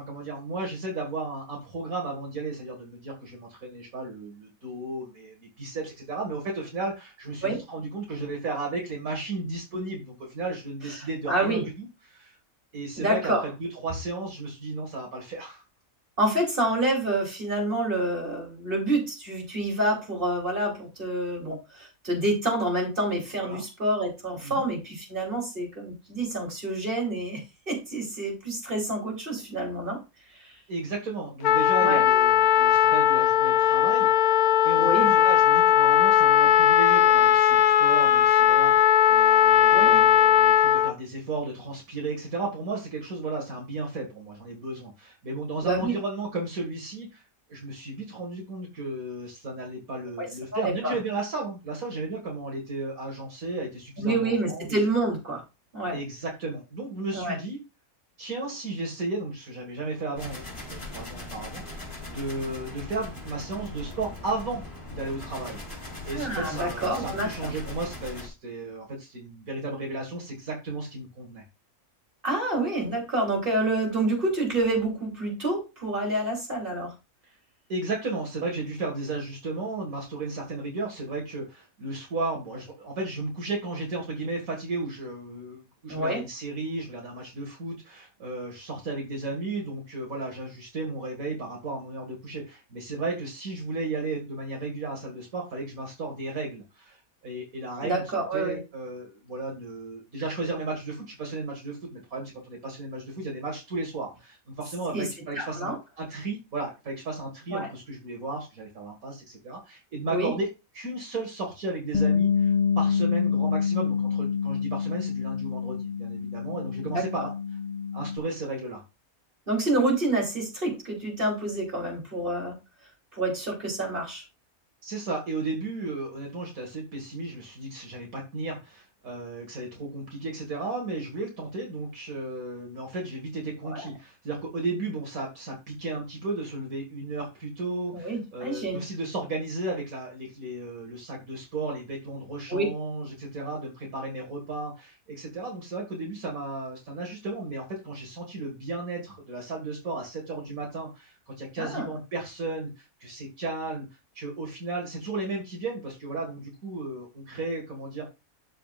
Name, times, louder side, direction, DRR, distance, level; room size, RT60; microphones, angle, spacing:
voice 1, 0.0-12.4 12.7-15.6 23.4-23.6 24.4-24.7 30.7-34.3 34.6-47.2 47.5-54.8 55.9-57.6 58.2-64.6 64.9-71.4 77.7-110.5 110.7-117.3 117.9-118.8 124.8-153.9 154.1-158.1, right 2 dB, 70° right, -1 dB, 2.3 m, -34 dB
voice 2, 11.3-11.6 13.0-13.4 16.2-27.4 27.7-30.0 30.4-30.5 31.8-32.0 34.8-35.1 39.7-40.0 45.6-45.9 50.2-50.9 54.0-55.4 55.7-56.0 57.1-57.4 66.1-67.5 72.2-76.9 85.9-86.2 97.8-98.6 104.9-105.1 105.4-105.8 107.5-107.7 110.1-110.3 116.8-117.3 119.5-122.5 123.1-124.2 133.7-133.8 137.9-138.8 142.5-142.7 151.6-151.9, right 2 dB, 35° right, -1 dB, 3.5 m, -28 dB
Trumpet, 31.4-40.9, left 11 dB, 85° left, 1.1 m, -19 dB
sound 1, 60.2-68.3, left 2 dB, 20° left, 3.1 m, -40 dB
Bass guitar, 111.9-118.2, left 6 dB, 45° left, 0.6 m, -27 dB
12.5 x 5.1 x 2.5 m, 0.26 s
omnidirectional pair, 1.5 m